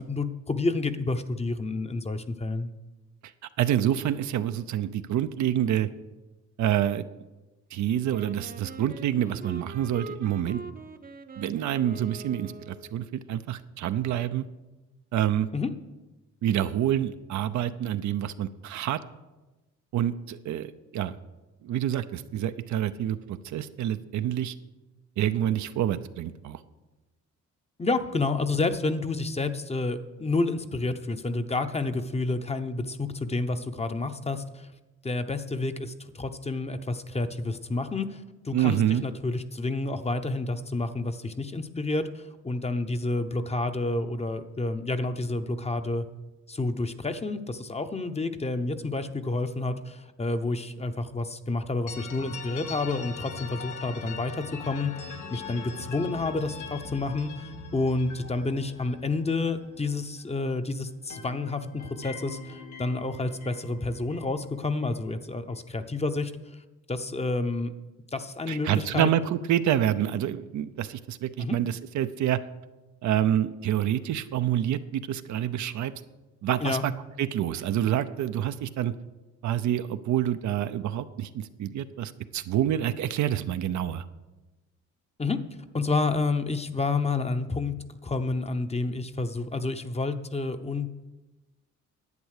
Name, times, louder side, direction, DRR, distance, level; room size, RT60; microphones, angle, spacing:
voice 1, 0.0-2.7 15.5-15.7 27.8-34.7 35.0-38.8 39.0-46.0 46.5-66.6 66.9-67.7 68.1-69.1 71.4-71.6 76.6-76.8 85.2-85.4 85.7-87.7 88.0-90.9, left 3 dB, 20° left, 9 dB, 0.8 m, -29 dB
voice 2, 3.6-5.9 6.6-7.1 7.7-10.6 11.4-14.5 15.1-15.5 16.4-19.0 19.9-21.2 21.6-24.5 25.2-26.6 38.5-39.0 68.5-72.4 73.0-75.9 76.4-76.9 77.2-78.9 79.4-84.0, right 11 dB, 70° right, 11 dB, 0.7 m, -27 dB
Wind instrument woodwind instrument, 8.1-13.1, right 3 dB, 30° right, 0.7 m, -43 dB
sound 1, 51.9-60.6 60.9-65.0, left 5 dB, 85° left, 1.7 m, -42 dB
11.0 x 8.6 x 6.5 m, 1.1 s
cardioid pair, 90°, 30 cm